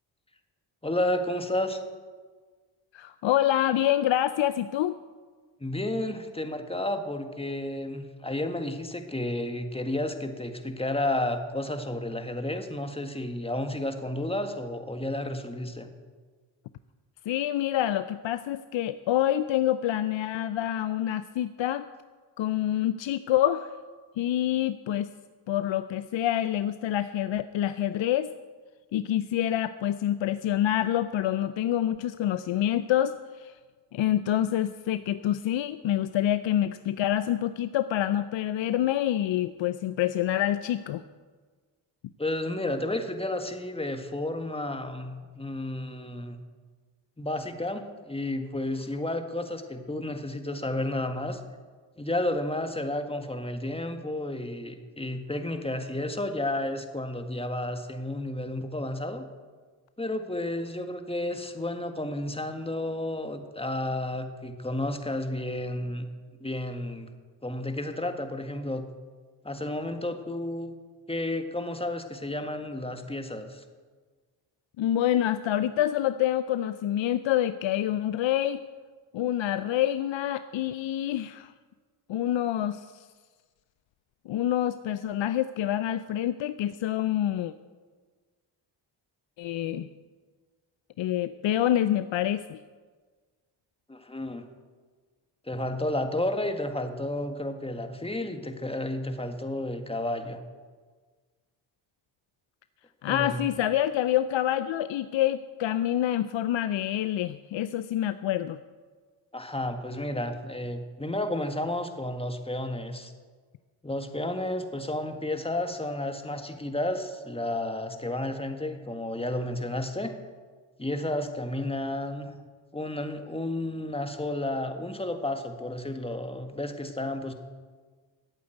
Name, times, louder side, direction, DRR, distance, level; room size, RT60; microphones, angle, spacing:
voice 1, 0.8-1.8 5.6-15.9 42.2-46.4 47.2-51.4 52.0-59.2 60.0-66.1 66.4-67.1 67.4-68.9 69.4-70.7 71.1-73.6 93.9-94.5 95.5-100.4 103.1-103.5 109.3-113.1 113.8-120.1 120.8-122.3 122.7-127.3, left 1 dB, 10° left, 6 dB, 1.7 m, -32 dB
voice 2, 2.9-5.0 17.3-21.9 22.4-23.7 24.2-25.1 25.5-28.3 28.9-33.5 33.9-41.0 74.8-78.6 79.1-81.5 82.1-83.1 84.3-87.5 89.4-89.9 91.0-92.6 103.0-108.6, left 12 dB, 65° left, 12 dB, 0.6 m, -27 dB
12.0 x 8.4 x 9.2 m, 1.5 s
supercardioid pair, 55°, 48 cm